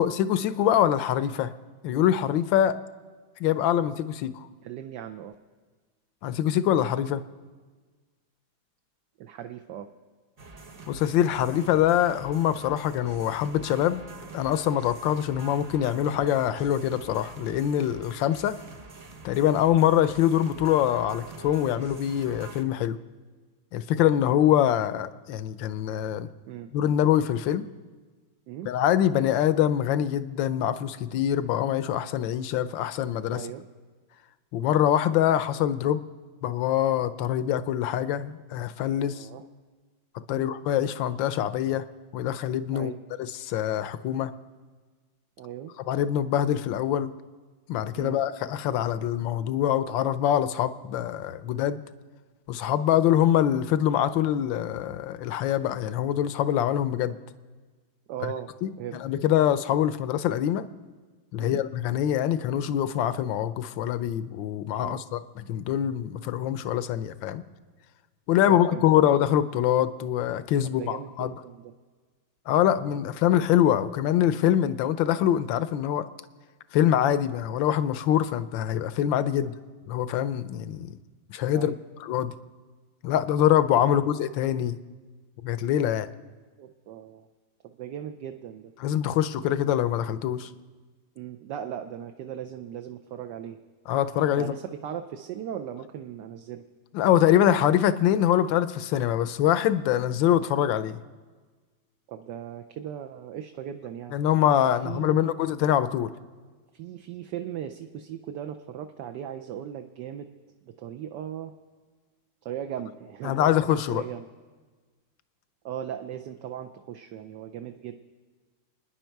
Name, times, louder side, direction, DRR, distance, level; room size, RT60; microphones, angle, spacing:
voice 1, 0.0-1.5 1.8-2.8 3.4-4.5 6.2-7.2 10.9-14.0 14.3-18.6 19.2-23.0 23.7-26.3 26.7-27.6 28.6-33.5 34.5-36.0 36.4-39.3 40.3-41.8 42.1-42.9 43.3-44.3 45.9-47.1 47.7-51.8 52.5-57.2 58.6-60.6 61.3-67.4 68.3-71.3 72.5-76.0 76.7-79.5 79.9-81.0 81.3-81.7 82.0-82.3 83.0-84.8 85.4-86.1 88.8-90.5 93.9-94.6 96.9-101.0 104.1-106.1 113.2-114.0, left 11 dB, 75° left, 13 dB, 1.4 m, -24 dB
voice 2, 4.6-5.3 9.2-9.9 26.4-26.7 28.5-28.7 33.3-33.6 38.9-39.4 40.3-40.5 42.7-43.0 45.4-45.7 47.9-48.2 58.1-58.5 58.8-59.0 61.4-61.6 64.8-65.0 68.4-69.0 70.8-71.7 79.3-79.5 81.5-81.8 83.9-84.0 86.6-87.3 87.6-88.7 91.2-93.6 94.3-96.6 102.1-104.2 104.8-105.3 106.7-110.3 110.6-111.5 112.4-114.3 115.6-117.9, right 10 dB, 70° right, 6 dB, 1.2 m, -38 dB
sound 1, 10.4-22.6, right 4 dB, 50° right, 0.4 m, -45 dB
29.5 x 10.0 x 4.6 m, 1.4 s
omnidirectional pair, 2.1 m